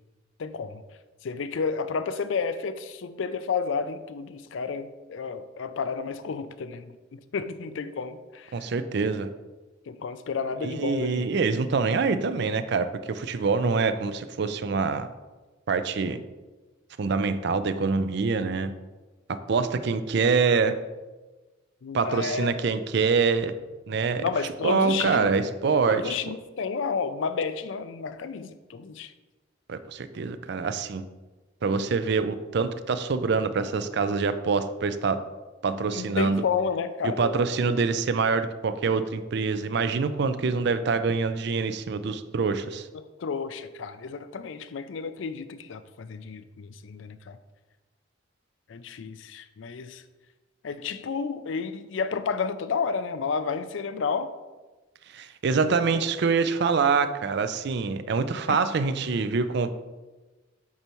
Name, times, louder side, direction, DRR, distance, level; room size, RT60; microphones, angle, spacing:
voice 1, 0.4-0.8 1.2-8.7 9.9-11.3 21.8-22.5 24.2-25.2 25.9-29.1 35.9-37.4 43.2-47.4 48.7-50.0 50.6-54.3 58.5-58.6, left 5 dB, 75° left, 12 dB, 0.4 m, -31 dB
voice 2, 8.5-9.3 10.6-15.1 15.7-16.2 17.0-18.7 19.3-20.8 21.9-23.5 23.9-24.2 24.6-26.1 29.7-31.1 31.6-35.2 35.6-36.4 37.0-42.9 55.1-59.7, right 4 dB, 60° right, 12 dB, 0.4 m, -25 dB
8.4 x 5.5 x 3.0 m, 1.2 s
head